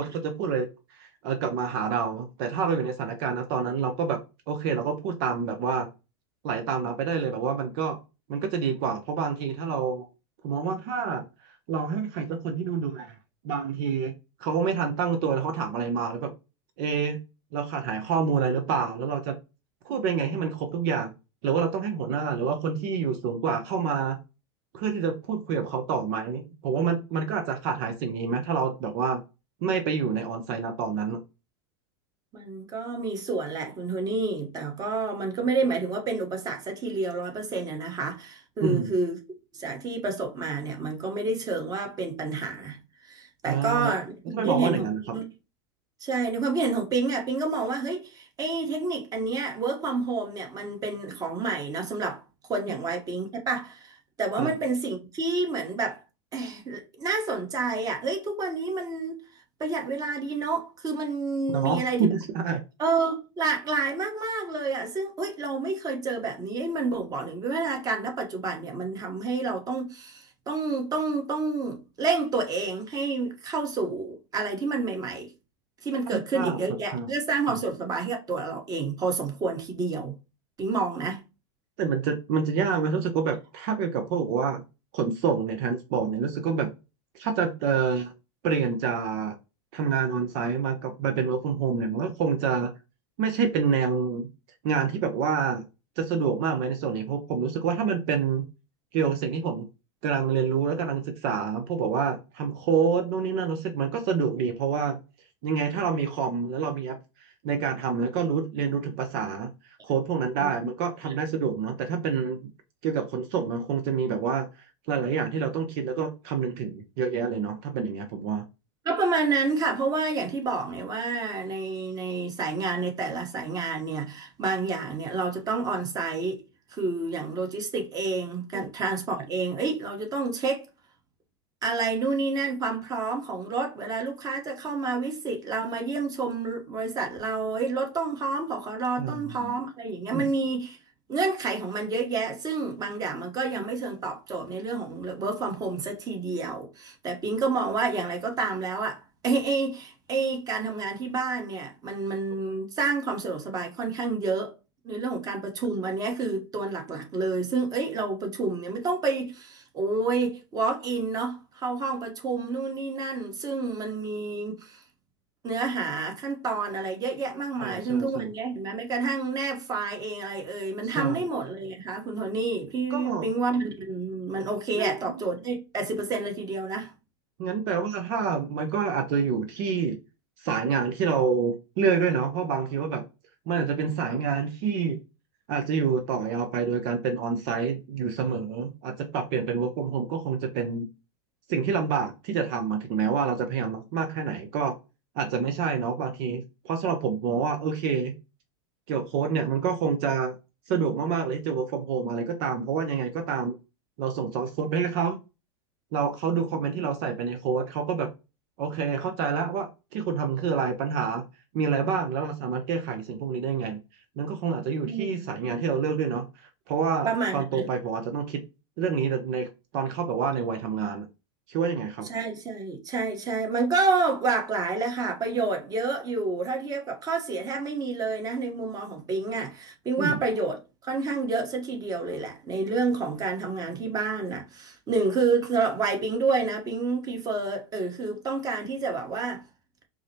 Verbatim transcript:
เขาจะพูดอะไรเอ่อกลับมาหาเรา แต่ถ้าเราอยู่ในสถานการณ์ณตอนนั้นเราก็แบบโอเคเราก็พูดตามแบบว่าไหลตามน้ำไปได้เลยแบบว่ามันก็มันก็จะดีกว่าเพราะบางทีถ้าเราผมมองว่าถ้าเราให้ใครสักคนที่ดูดูแลบางทีเขาไม่ทันตั้งตัวแล้วเขาถามอะไรมาแล้วแบบเอะเราขาดหายข้อมูลอะไรหรือเปล่าแล้วเราจะพูดไปยังไงให้มันครบทุกอย่างหรือว่าเราต้องให้หัวหน้าหรือว่าคนที่อยู่สูงกว่าเข้ามา เพื่อที่จะพูดคุยกับเขาต่อไหมผมว่ามันมันก็อาจจะขาดหายสิ่งนี้ไหมถ้าเราแบบว่าไม่ไปอยู่ใน on-site ณตอนนั้นน่ะมันก็มีส่วนแหละคุณโทนี่แต่ก็มันก็ไม่ได้หมายถึงว่าเป็นอุปสรรคสักทีเดียวร้อยเปอร์เซ็นต์อะนะคะคือืมอคือจากที่ประสบมาเนี่ยมันก็ไม่ได้เชิงว่าเป็นปัญหา แต่อาก็ทำไมมองว่าอย่างงั้นครับใช่ในความคิดเห็นของปิ๊งอ่ะปิ๊งก็มองว่าเฮ้ยไอ้เทคนิคอันเนี้ย work from home เนี่ยมันเป็นของใหม่เนาะสำหรับคนอย่างวัยปิ๊งใช่ปะแต่ว่ามันเป็นครับสิ่งที่เหมือนแบบเอ๊ะน่าสนใจอ่ะเฮ้ยทุกวันนี้มันประหยัดเวลาดีเนาะคือมันเนาะ มีอะไรที่ ใช่เออหลากหลายมากๆเลยอ่ะซึ่งเฮ้ยเราไม่เคยเจอแบบนี้เอ้ยมันบ่งบอกถึงวิวัฒนาการณปัจจุบันเนี่ยมันทำให้เราต้องต้องต้องต้องเร่งตัวเองให้เข้าสู่อะไรที่มันใหม่ๆที่มันเกิดขึ้นค่อนข้างอีกเยอะแยะค่อนข้างเพื่อสร้างความสะดวกสบายให้กับตัวเราเองพอสมควรทีเดียวปิ๊งมองนะแต่มันจะมันจะยากไหมรู้สึกว่าแบบถ้าเกี่ยวกับพวกแบบว่าขนส่งเนี่ย transport เนี่ยรู้สึกว่าแบบถ้าจะเอ่อเปลี่ยนจากทำงาน on-site มากับมาเป็น work from home เนี่ยมันก็คงจะไม่ใช่เป็นแนวงานที่แบบว่าจะสะดวกมากไหมในส่วนนี้เพราะผมรู้สึกว่าถ้ามันเป็นเกี่ยวกับสิ่งที่ผมกำลังเรียนรู้และกำลังศึกษาพวกแบบว่าทำโคดนู่นนี่นั่นรู้สึกมันก็สะดวกดีเพราะว่ายังไงถ้าเรามีคอมแล้วเรามีแอปในการทำแล้วก็รู้เรียนรู้ถึงภาษา โค้ดพวกนั้นได้มันก็ทำได้สะดวกเนาะแต่ถ้าเป็นเกี่ยวกับขนส่งมันคงจะมีแบบว่าหลายๆอย่างที่เราต้องคิดแล้วก็คำนึงถึงเยอะแยะเลยเนาะถ้าเป็นอย่างเงี้ยผมว่าก็ประมาณนั้นค่ะเพราะว่าอย่างที่บอกเนี่ยว่าในในสายงานในแต่ละสายงานเนี่ยบางอย่างเนี่ยเราจะต้องออนไซต์คืออย่างโลจิสติกเองการทรานสปอร์ตเองเอ้ยเราจะต้องเช็คอะไรนู่นนี่นั่นความพร้อมของรถเวลาลูกค้าจะเข้ามาวิสิตเรามาเยี่ยมชมบริษัทเราเอ้ยรถต้องพร้อมผขรอืต้องพร้อมมอะไรอย่างเงี้ยมันมีเงื่อนไขของมันเยอะแยะซึ่งบางอย่างมันก็ยังไม่เชิงตอบโจทย์ในเรื่องของ work from home สักทีเดียว แต่ปิ๊งก็มองว่าอย่างไรก็ตามแล้วอ่ะไอไอไอการทำงานที่บ้านเนี่ยมันมันสร้างความสะดวกสบายค่อนข้างเยอะในเรื่องของการประชุมอันเนี้ยคือตัวหลักๆเลยซึ่งเอ้ยเราประชุมเนี่ยไม่ต้องไปโอ้ย walk in เนาะเข้าห้องประชุมนู่นนี่นั่นซึ่งมันมีเนื้อหาขั้นตอนอะไรเยอะแยะมากใช่มายซึ่งทุกวันนี้ๆเห็นไหมแม้กระทั่งแนบไฟล์เองอะไรเอ่ยมันๆใช่ทำได้หมดเลยนะคะคุณโทนี่พี่ก็ปิ๊งว่ามันมันโอเคงั้น อะตอบโจทย์ได้แปดสิบเปอร์เซ็นต์เลยทีเดียวนะ งั้นแปลว่าถ้ามันก็อาจจะอยู่ที่สายงานที่เราเลือกด้วยเนาะเพราะบางทีว่าแบบมันอาจจะเป็นสายงานที่อาจจะอยู่ต่อยาวไปโดยการเป็น on-site อยู่เสมออาจจะปรับเปลี่ยนเป็น work from home ก็คงจะเป็นสิ่งที่ลำบากที่จะทำอะถึงแม้ว่าเราจะพยายามมากๆแค่ไหนก็อาจจะไม่ใช่เนาะบางทีเพราะสำหรับผมมองว่าโอเคเกี่ยวกับโคดเนี่ยมันก็คงจะสะดวกมากๆเลยที่จะ work from home อะไรก็ตามเพราะว่ายังไงก็ตามเราส่ง source code ไปให้เขา เราเขาดูคอมเมนต์ที่เราใส่ไปในโค้ดเขาก็แบบโอเคเข้าใจแล้วว่าที่คุณทำคืออะไรปัญหามีอะไรบ้างแล้วเราสามารถแก้ไขสิ่งพวกนี้ได้ไงนั่นก็คงอาจจะอยู่ที่สายงานที่เราเลือกด้วยเนาะเพราะว่าประมาณตอนโตนั้นไปผมอาจจะต้องคิดเรื่องนี้ในในตอนเข้าแบบว่าในวัยทำงานอะคิดว่ายังไงครับใช่ใช่ใช่ใช่มันก็หลากหลายแหละค่ะประโยชน์เยอะอยู่ถ้าเทียบกับข้อเสียแทบไม่มีเลยนะในมุมมองของปิงอ่ะปิงอืมว่าประโยชน์ค่อนข้างเยอะซะทีเดียวเลยแหละในเรื่องของการทำงานที่บ้านน่ะหนึ่งคือสำหรับวัยปิงด้วยนะปิงพรีเฟอร์เออคือต้องการที่จะแบบว่า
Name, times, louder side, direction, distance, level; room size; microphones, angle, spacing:
voice 1, 0.0-4.2 4.5-5.9 6.4-8.0 8.3-10.0 10.4-11.2 11.7-13.1 13.4-14.1 14.4-16.3 16.8-17.2 17.5-19.4 19.8-21.1 21.4-24.2 24.7-29.2 29.6-31.2 38.6-38.9 43.5-43.9 44.3-45.0 54.4-54.5 61.5-62.6 76.1-77.1 77.5-77.6 81.8-84.6 84.9-86.7 87.1-88.1 88.4-89.4 89.7-92.7 93.2-94.3 94.6-95.6 96.0-98.4 98.9-99.7 100.0-105.0 105.4-109.5 109.8-112.4 112.8-114.5 114.9-118.4 139.0-139.5 140.1-140.3 167.6-168.3 171.0-171.2 172.9-173.3 174.8-175.0 177.4-180.0 180.4-183.0 183.5-185.0 185.5-190.9 191.5-194.7 195.2-198.1 198.9-200.4 200.7-203.6 204.0-205.2 205.9-208.1 208.6-211.2 211.5-213.8 214.2-216.3 216.7-217.1 217.3-218.4 218.8-219.5 219.7-221.1 221.5-222.1 230.0-230.2, right 6 dB, 60° right, 0.6 m, -27 dB
voice 2, 32.3-44.1 44.4-45.3 46.0-52.2 52.5-56.0 56.3-59.2 59.6-62.1 62.8-75.3 75.8-80.1 80.6-81.2 110.4-110.7 111.0-111.1 118.8-126.4 126.7-130.7 131.6-140.8 141.1-154.5 154.8-164.8 165.4-176.9 214.8-215.3 217.0-217.7 222.1-239.4, right 4 dB, 25° right, 1.0 m, -29 dB
4.7 x 2.0 x 2.8 m
supercardioid pair, 125°, 14 cm